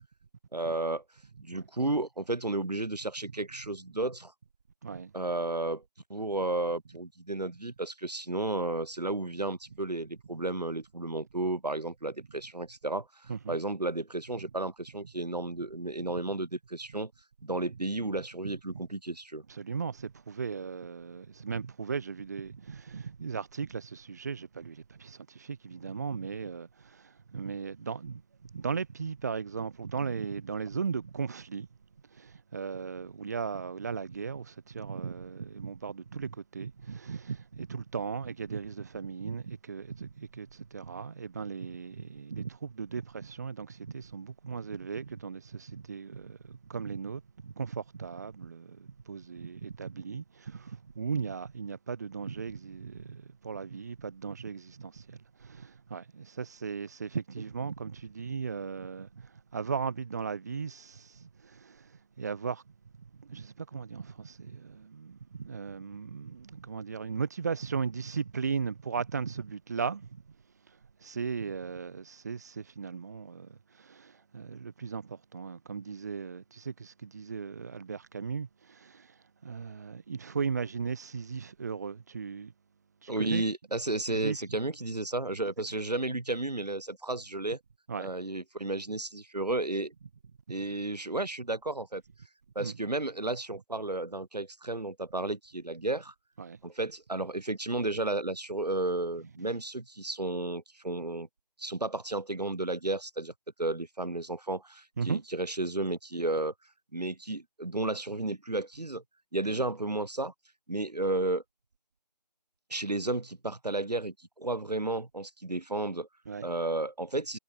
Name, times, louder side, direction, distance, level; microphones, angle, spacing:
voice 1, 0.5-1.0 1.4-4.3 5.1-5.8 6.1-17.1 17.4-19.4 83.1-87.6 88.0-89.9 90.5-92.0 92.6-96.1 96.6-101.3 101.6-103.3 103.6-106.5 106.9-109.0 109.3-110.3 110.7-111.4 112.7-116.1 116.4-117.4, right 2 dB, 70° right, 7.3 m, -33 dB
voice 2, 4.8-5.1 13.3-13.6 19.5-31.7 32.1-62.6 63.0-70.2 70.7-82.5 83.0-83.4 84.1-84.4 87.9-88.1 92.6-92.7 96.4-96.6 105.0-105.2 109.5-109.6 116.3-116.5, right 5 dB, 25° right, 5.6 m, -37 dB
figure-of-eight pair, 170°, 21 cm